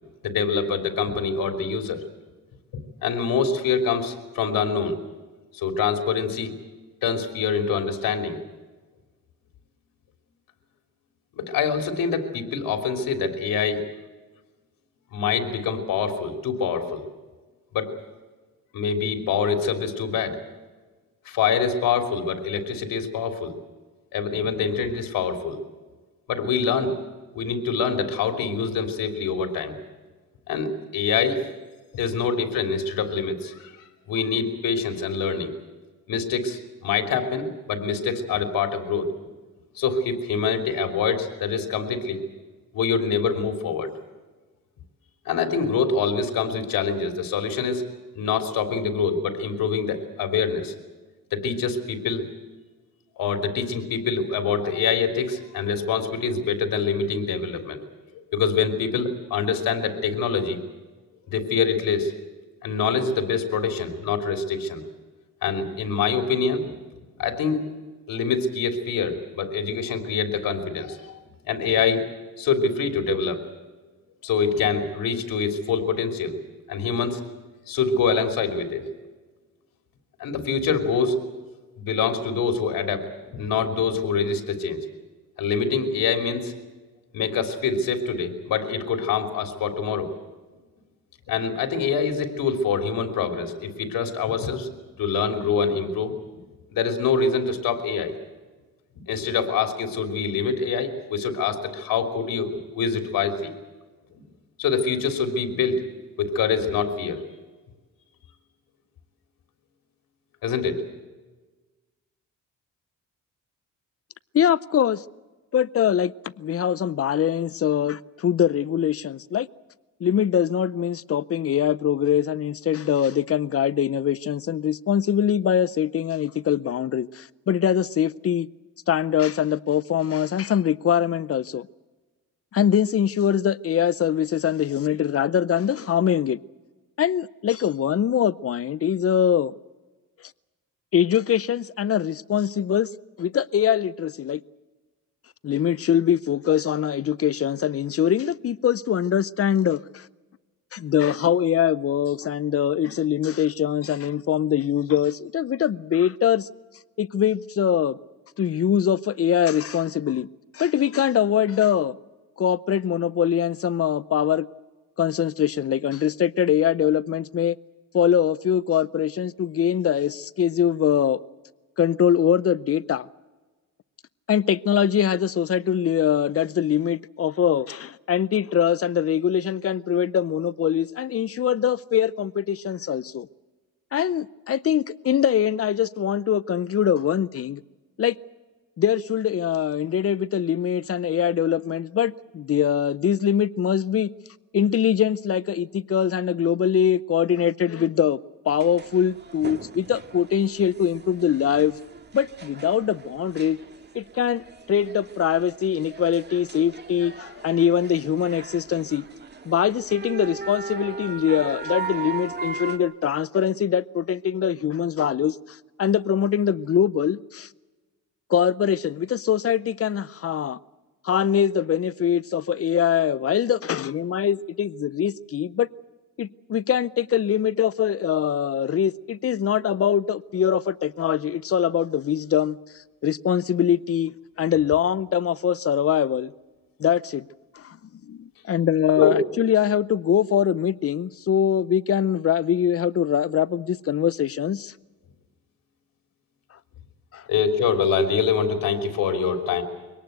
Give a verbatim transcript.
the developer, the company, or the user. And most fear comes from the unknown. So transparency turns fear into understanding. But I also think that people often say that A I might become powerful, too powerful. But maybe power itself is too bad. Fire is powerful, but electricity is powerful. Even, even the internet is powerful. But we learn, we need to learn that how to use them safely over time. And A I is no different instead of limits. We need patience and learning. Mistakes might happen, but mistakes are a part of growth. So if humanity avoids the risk completely, we would never move forward. And I think growth always comes with challenges. The solution is not stopping the growth, but improving the awareness. The teachers people or the teaching people about the A I ethics and responsibility is better than limiting development. Because when people understand that technology, they fear it less. And knowledge is the best protection, not restriction. And in my opinion, I think limits create fear, but education creates the confidence. And A I should be free to develop so it can reach to its full potential, and humans should go alongside with it. And the future goes belongs to those who adapt, not those who resist the change. And limiting A I means make us feel safe today, but it could harm us for tomorrow. And I think A I is a tool for human progress. If we trust ourselves to learn, grow, and improve, there is no reason to stop A I. Instead of asking, should we limit A I, we should ask that how could you use it wisely? So the future should be built with courage, not fear, isn't it? Yeah, of course. But uh, like we have some balance uh, through the regulations. Like limit does not mean stopping A I progress, and instead uh, they can guide the innovations and responsibly by a setting and ethical boundaries. But it has a safety standards and the performance and some requirement also, and this ensures the A I services and the humanity rather than the harming it. And like uh, one more point is uh, educations and a responsibles with the A I literacy. Like limit should be focused on uh, educations and ensuring the peoples to understand uh, the how A I works and uh, its limitations and inform the users it, a- with a better equipped uh, to use of A I responsibly. But we can't avoid the corporate monopoly and some uh, power concentration. Like unrestricted A I developments may follow a few corporations to gain the exclusive uh, control over the data, and technology has a societal li- uh, that's the limit of a antitrust, and the regulation can prevent the monopolies and ensure the fair competitions also. And I think in the end I just want to conclude a one thing, like there should uh, indeed with the limits and AI developments, but the, uh, these limit must be intelligence like a ethicals and a globally coordinated with the powerful tools with the potential to improve the lives, but without the boundaries it can treat the privacy inequality safety and even the human existence by the setting the responsibility uh, that the limits ensuring the transparency that protecting the humans values and the promoting the global corporation with a society can ha- harness the benefits of A I while the minimize it is risky, but it we can take a limit of a uh, risk. It is not about a fear of a technology. It's all about the wisdom, responsibility, and a long term of a survival. That's it. And uh, actually, I have to go for a meeting, so we can wra- we have to wra- wrap up these conversations. Yeah, sure. Well, I really want to thank you for your time.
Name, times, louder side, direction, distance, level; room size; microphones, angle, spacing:
voice 1, 0.2-2.0 3.0-5.0 5.5-6.5 7.0-8.4 11.4-13.9 15.1-17.1 17.7-17.9 18.7-20.4 21.2-23.5 24.1-25.6 26.3-26.9 27.3-29.7 30.5-31.4 31.9-35.5 36.1-39.1 39.7-42.2 42.7-43.9 45.2-47.8 48.1-50.7 51.3-52.3 53.2-57.8 58.3-60.6 61.3-62.1 62.6-64.8 65.4-66.8 67.2-67.6 68.1-72.0 72.4-73.4 74.2-76.3 76.7-77.2 77.7-78.9 80.2-81.2 81.8-83.0 83.3-84.9 85.4-86.5 87.1-90.1 91.3-94.7 95.0-96.1 96.7-98.1 99.1-103.5 104.6-105.8 106.2-107.2 110.4-110.9 239.0-239.1 247.3-249.6, left 6 dB, 90° left, 3.2 m, -25 dB
voice 2, 114.3-115.0 115.5-119.5 120.0-128.5 128.9-131.7 132.5-136.4 137.0-139.5 140.9-142.9 143.2-144.4 145.4-150.1 150.7-156.5 157.0-158.0 158.4-160.3 160.5-162.0 162.4-164.5 165.0-167.6 167.9-171.2 171.8-173.1 174.3-183.3 183.9-187.6 188.0-188.1 188.8-194.1 194.5-198.2 198.5-201.8 202.1-203.6 203.9-209.1 209.4-217.5 218.3-220.6 221.0-225.7 226.2-232.6 233.0-236.3 236.8-237.2 237.5-237.8 238.1-244.7 247.1-247.2, left 9 dB, 45° left, 0.6 m, -22 dB
sound 1, 198.5-212.8, right 5 dB, 30° right, 1.9 m, -38 dB
24.0 x 18.5 x 8.0 m
cardioid pair, 105°, 33 cm